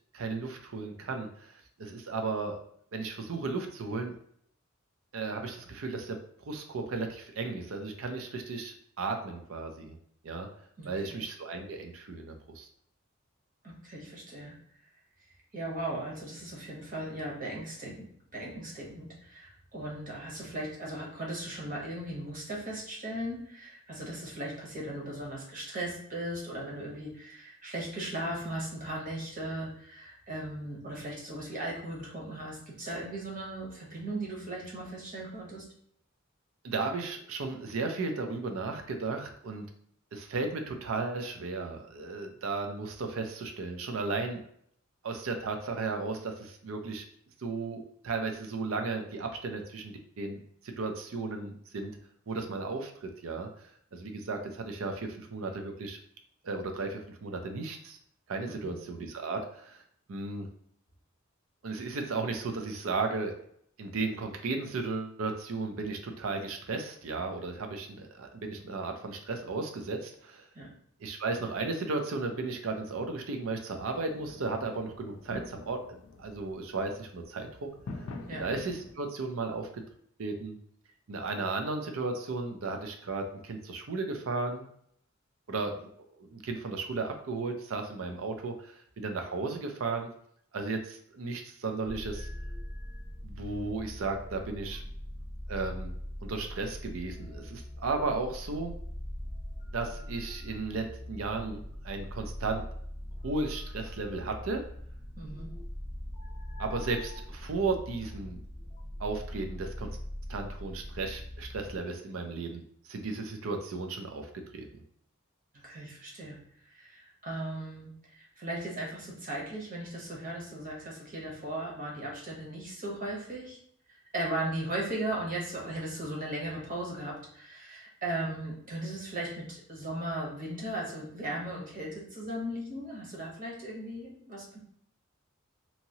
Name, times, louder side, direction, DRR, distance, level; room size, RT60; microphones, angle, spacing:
voice 1, 0.1-2.6 2.9-4.1 5.1-6.2 6.5-10.0 10.2-10.5 10.9-12.7 36.6-39.7 40.1-44.4 45.0-47.0 47.4-50.4 50.8-52.0 52.3-56.0 56.4-58.0 58.3-59.8 60.1-60.5 61.6-63.3 63.8-70.5 71.0-75.8 76.2-77.7 78.4-79.7 80.2-80.6 81.1-84.7 85.5-85.9 86.2-90.1 90.5-92.3 93.2-94.8 95.5-95.9 96.2-98.7 99.7-101.6 101.8-102.6 103.2-104.6 106.6-108.4 109.0-109.9 110.3-114.7, right 3 dB, 80° right, 5 dB, 0.5 m, -35 dB
voice 2, 10.8-11.2 13.6-14.5 15.5-18.0 18.3-35.6 58.5-58.7 70.5-70.7 78.3-78.4 105.2-105.5 115.6-116.4 116.7-123.6 123.9-134.6, right 1 dB, 40° right, -3 dB, 0.9 m, -37 dB
sound 1, 73.8-78.9, left 3 dB, 70° left, 0.4 m, -46 dB
sound 2, 91.8-111.8, equal, 35° left, 0.7 m, -41 dB
2.9 x 2.7 x 2.8 m, 0.66 s
head